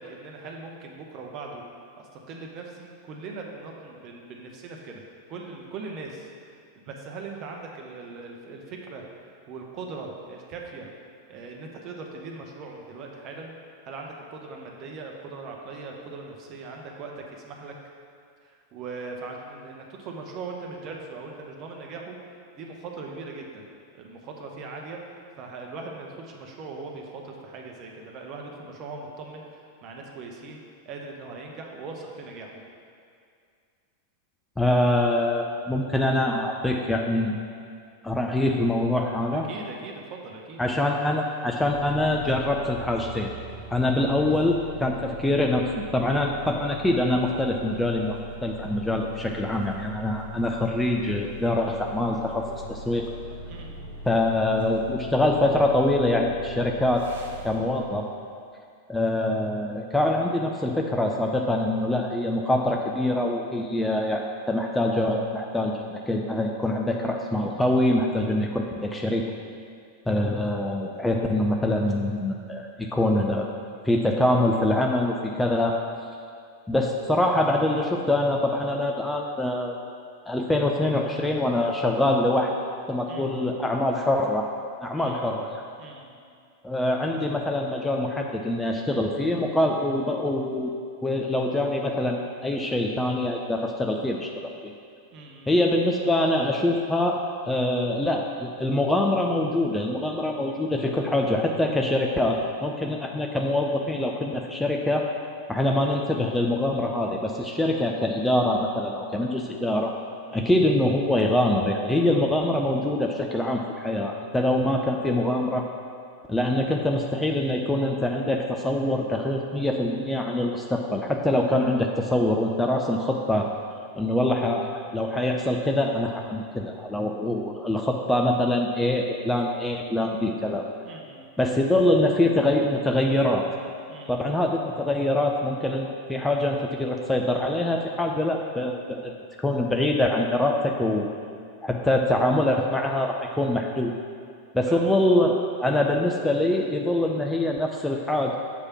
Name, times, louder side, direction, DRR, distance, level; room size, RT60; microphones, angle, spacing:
voice 1, 0.0-1.6 2.0-5.0 5.3-6.3 6.8-9.0 9.5-10.9 11.3-13.5 13.8-17.7 18.4-22.2 22.6-23.6 23.9-25.0 25.4-32.6 39.3-40.6 43.8-44.4 53.5-53.9 83.1-83.6 85.0-85.3 85.8-86.1 95.1-95.5 110.3-110.5 130.9-131.2 133.9-134.3 144.7-145.0, right 3 dB, 40° right, 1 dB, 0.9 m, -40 dB
voice 2, 34.6-37.4 38.0-39.5 40.6-43.3 43.7-44.6 44.8-53.1 54.1-57.0 57.4-58.1 58.9-69.2 70.1-73.5 73.9-75.8 76.7-79.8 80.3-82.5 82.9-84.5 84.8-85.6 86.6-90.7 91.0-94.5 95.5-97.2 97.5-105.0 105.5-109.9 110.3-115.7 116.3-123.5 124.0-130.7 131.4-133.5 134.1-141.1 141.6-143.9 144.5-148.4, left 1 dB, 5° left, 0 dB, 0.4 m, -24 dB
sound 1, 41.6-57.7, right 1 dB, 60° right, 0.7 m, -41 dB
7.0 x 3.2 x 6.1 m, 2.3 s
figure-of-eight pair, 90°, 0 cm